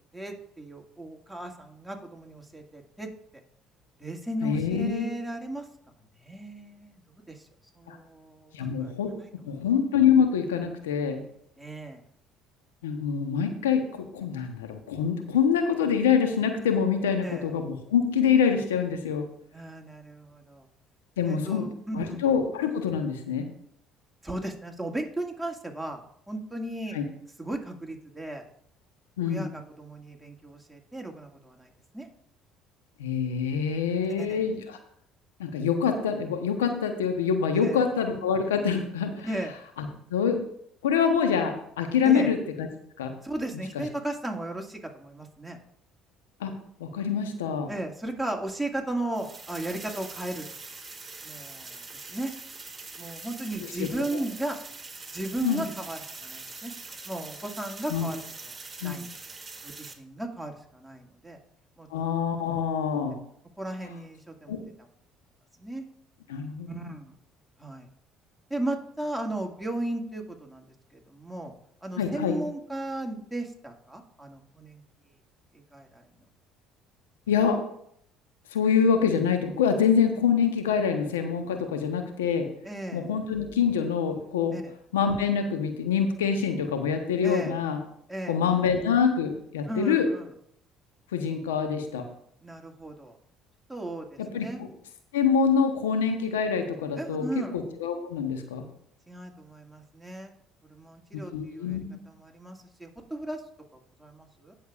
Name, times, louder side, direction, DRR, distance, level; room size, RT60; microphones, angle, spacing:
voice 1, 0.0-3.1 4.0-5.7 6.2-7.5 7.7-9.5 11.6-12.0 17.2-17.5 19.5-20.7 21.2-22.2 24.2-27.0 27.4-28.4 29.2-32.1 34.2-34.5 37.5-37.8 39.2-39.5 42.0-42.3 43.2-45.6 47.7-50.8 51.2-52.3 53.0-54.6 55.1-56.7 57.0-58.6 58.8-59.1 59.6-61.4 61.8-61.9 63.6-64.9 65.6-65.8 66.7-67.2 67.6-67.9 68.5-70.7 70.9-71.5 71.8-74.8 75.5-76.0 82.6-83.1 84.5-84.7 87.2-87.6 88.1-88.4 89.7-90.3 92.4-93.2 93.7-94.6 97.0-97.6 99.1-100.3 100.7-101.8 102.1-103.4 103.7-104.5, right 1 dB, 5° right, 1 dB, 2.0 m, -36 dB
voice 2, 4.4-5.0 7.9-8.0 8.5-9.1 9.5-11.2 12.8-19.3 21.2-21.7 22.0-23.5 26.9-27.1 29.2-29.5 33.0-34.8 35.4-39.3 39.8-40.4 40.8-42.7 43.0-43.1 43.7-43.8 46.4-46.5 46.8-47.7 53.6-53.9 55.4-55.6 57.9-58.1 58.8-59.0 61.9-63.2 64.5-64.6 66.3-66.9 72.0-72.4 77.3-77.6 78.5-82.5 82.9-84.6 84.9-87.8 88.3-90.1 91.1-92.1 94.2-94.7 95.1-98.6 101.3-101.8, left 7 dB, 90° left, 6 dB, 0.9 m, -25 dB
sound 1, 49.1-59.9, right 3 dB, 20° right, 2.0 m, -43 dB
17.5 x 6.6 x 2.5 m, 0.70 s
hypercardioid pair, 65°, 0 cm